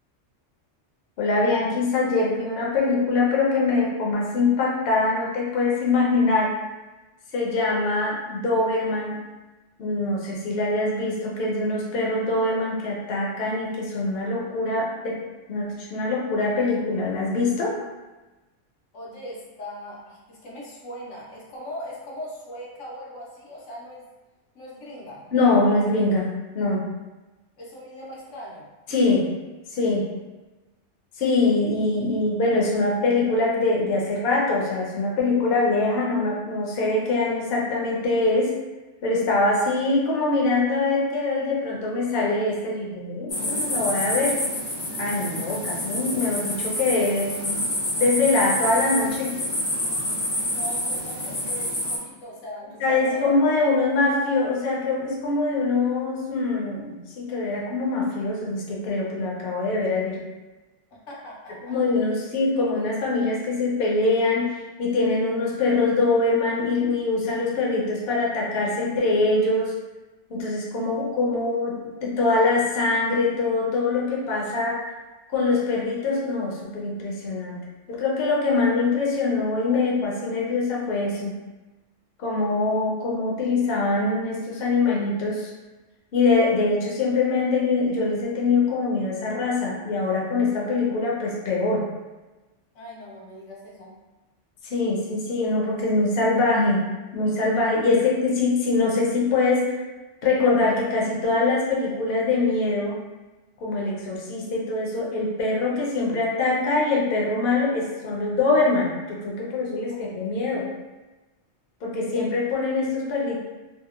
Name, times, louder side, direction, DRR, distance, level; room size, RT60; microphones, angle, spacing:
voice 1, 1.2-6.5 7.3-9.2 9.8-15.2 15.5-17.7 25.3-26.3 26.5-26.8 28.9-29.3 29.7-30.1 31.1-38.5 39.0-44.4 45.0-47.6 48.0-49.4 52.8-60.2 61.6-69.7 70.3-74.8 75.3-77.6 77.9-81.3 82.2-85.5 86.1-91.9 94.6-96.8 97.1-99.8 100.2-103.0 103.6-110.7 111.8-113.4, left 3 dB, 60° left, -3 dB, 0.7 m, -23 dB
voice 2, 18.9-24.0 24.5-25.3 27.6-28.7 50.5-53.3 60.9-61.8 92.7-93.9 109.9-110.0, equal, 85° left, -4 dB, 1.0 m, -40 dB
sound 1, 43.3-52.0, left 1 dB, 40° left, 0.3 m, -28 dB
2.8 x 2.0 x 2.3 m, 1.1 s
omnidirectional pair, 1.3 m